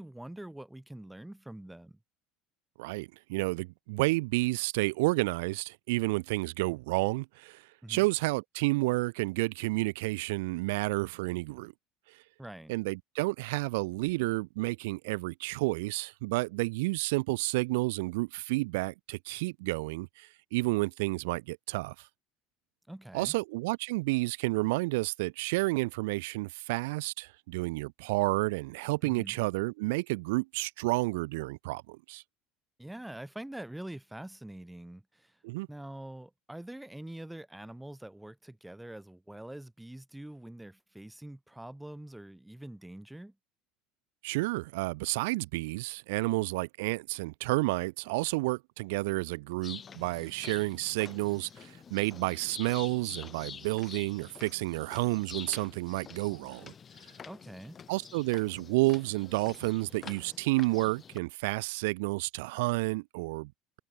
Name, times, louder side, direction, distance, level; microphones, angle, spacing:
voice 1, 0.0-2.0 7.8-8.1 12.4-12.7 22.9-23.4 29.0-29.4 32.8-35.4 35.7-43.3 57.2-57.8, right 1 dB, 5° right, 4.3 m, -45 dB
voice 2, 2.8-11.7 12.1-12.2 12.7-22.1 23.1-32.2 35.4-35.7 44.2-56.7 57.9-63.5, right 23 dB, 80° right, 1.0 m, -30 dB
sound 1, 49.6-61.2, left 7 dB, 30° left, 3.8 m, -48 dB
supercardioid pair, 100°, 0 cm